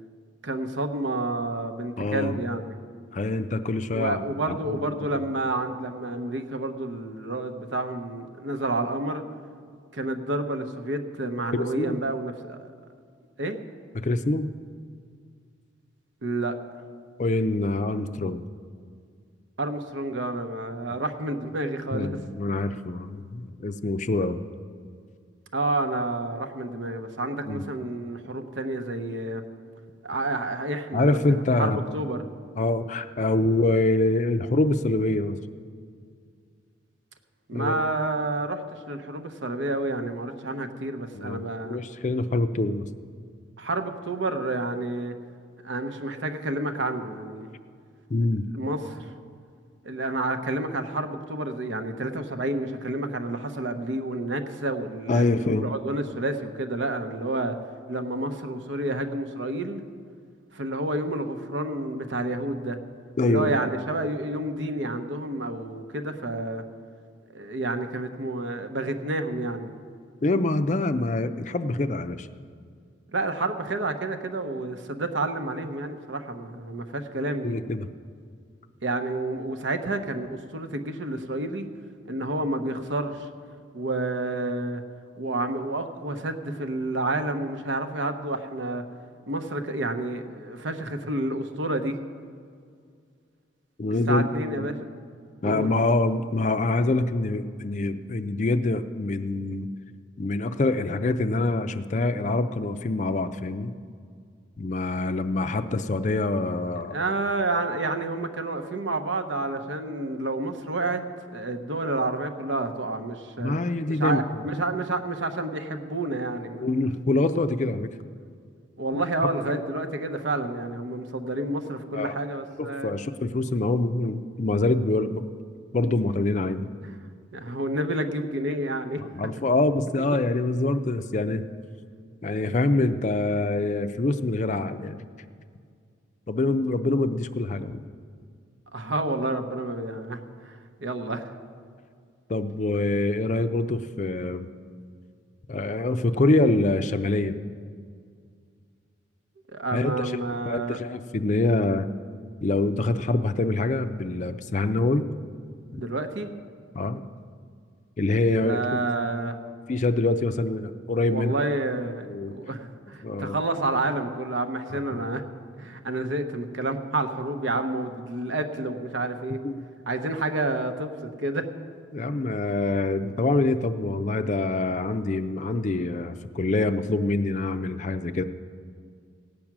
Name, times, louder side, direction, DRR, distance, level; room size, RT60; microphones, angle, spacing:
voice 1, 0.4-2.8 3.9-9.2 9.9-12.7 13.4-13.6 16.2-16.6 19.6-22.1 25.5-29.4 30.0-32.2 37.5-41.8 43.6-45.1 45.6-47.5 48.5-49.1 49.8-55.2 55.6-57.5 57.9-59.8 60.5-62.8 63.3-66.6 67.3-69.7 73.1-77.6 78.8-81.7 82.1-83.3 83.7-84.8 85.2-88.8 89.3-92.0 94.1-94.8 95.4-95.7 106.9-111.0 111.3-113.6 113.9-116.7 118.8-122.9 126.8-126.9 127.3-129.0 130.0-130.1 138.7-141.3 149.5-150.8 155.7-156.3 158.4-159.4 161.1-165.2 165.6-169.4 169.9-170.9 171.2-171.4, right 2 dB, 70° right, 7 dB, 0.9 m, -29 dB
voice 2, 2.0-2.4 3.1-4.8 5.1-5.2 11.5-12.0 13.9-14.5 17.2-18.4 21.9-24.4 27.5-27.6 30.9-31.8 32.5-35.4 37.5-37.7 41.2-42.9 48.1-48.5 55.1-55.7 63.2-63.6 70.2-72.3 77.4-77.9 93.8-94.7 95.4-99.7 100.2-103.7 104.6-107.0 113.4-114.4 116.6-117.9 118.9-119.0 119.5-119.6 121.9-122.1 122.6-125.3 125.7-126.7 129.0-131.5 132.2-135.0 136.3-137.8 142.3-144.5 145.5-147.4 149.7-149.9 150.5-151.9 152.4-155.1 156.7-157.0 158.0-158.9 159.7-161.3 162.1-162.3 163.0-163.4 164.9-165.0 169.4-169.5 171.9-178.2, left 2 dB, 35° left, 10 dB, 0.4 m, -25 dB
16.5 x 8.7 x 6.0 m, 2.1 s
head